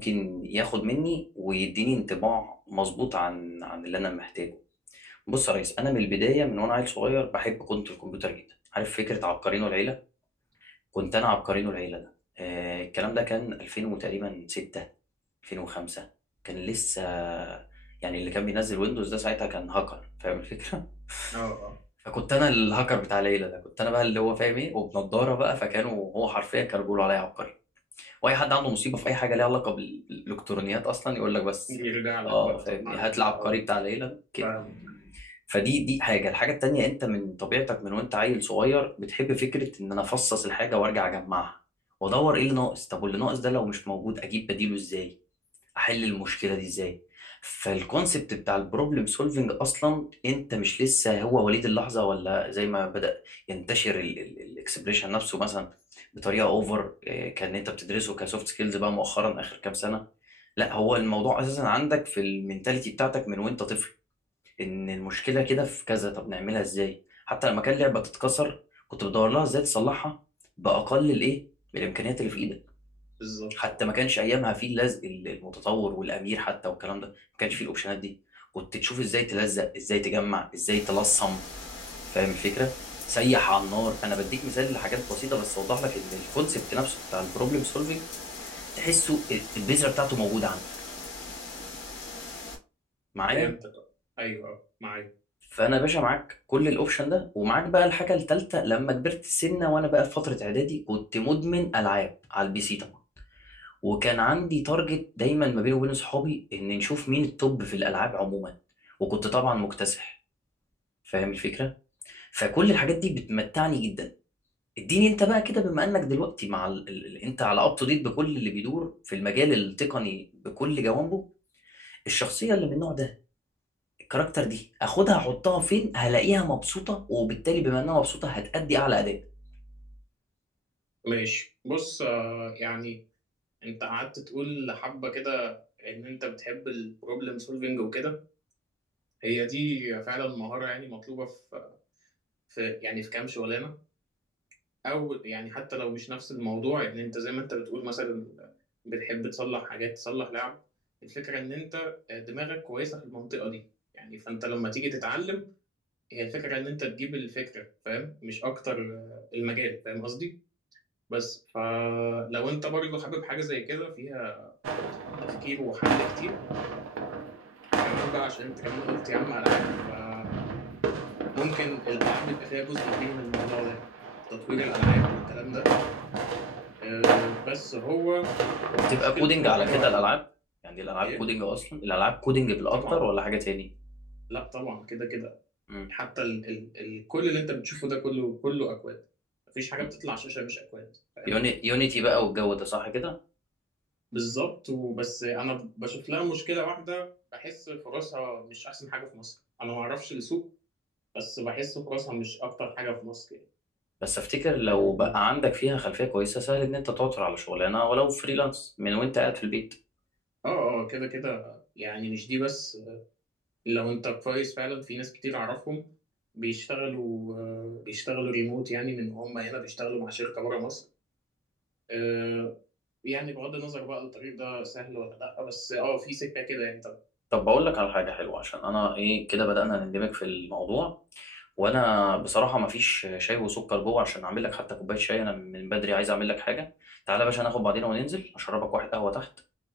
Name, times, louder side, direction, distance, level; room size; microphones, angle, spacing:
voice 1, 0.0-4.5 4.9-8.4 8.7-9.9 10.6-12.1 12.4-14.9 15.4-16.0 16.4-17.6 18.0-20.8 21.1-21.4 22.0-27.5 28.0-31.6 32.2-34.4 35.1-41.6 42.0-45.1 45.8-55.6 56.0-60.0 60.6-63.9 64.6-66.9 67.3-68.5 69.0-70.1 70.6-71.4 71.7-72.6 73.5-77.1 77.4-81.4 82.1-82.7 83.1-88.0 88.4-90.6 93.1-93.5 95.5-96.2 96.5-102.9 103.4-108.5 109.0-110.2 111.1-111.7 112.1-114.1 114.8-121.2 121.7-123.1 124.1-129.2 178.7-180.2 180.6-183.7 185.7-185.9 191.3-193.1 204.0-209.6 227.3-230.9 231.2-239.3, left 2 dB, 15° left, 0.4 m, -27 dB
voice 2, 21.3-21.7 31.7-32.6 32.9-33.5 34.4-34.7 40.1-40.2 73.2-73.8 93.3-93.5 94.2-94.5 94.8-95.1 131.0-133.0 133.6-138.1 139.2-141.7 142.5-143.7 144.8-148.5 148.8-150.5 151.1-153.6 153.9-155.4 156.1-160.3 161.1-164.5 165.4-166.4 167.8-170.4 171.3-173.8 174.3-175.6 176.8-178.3 178.7-180.0 181.0-181.2 182.7-183.0 184.3-185.3 185.9-189.0 189.6-190.8 191.2-191.3 194.1-197.0 197.3-199.3 199.6-200.4 201.1-203.2 204.7-205.1 210.4-213.0 213.7-215.8 216.3-220.8 221.9-222.5 223.0-227.0, right 2 dB, 20° right, 0.7 m, -33 dB
sound 1, 80.7-92.6, left 2 dB, 60° left, 0.9 m, -40 dB
sound 2, 164.6-165.6 165.8-167.4 167.6-180.0, right 4 dB, 75° right, 0.3 m, -29 dB
2.6 x 2.2 x 2.4 m
head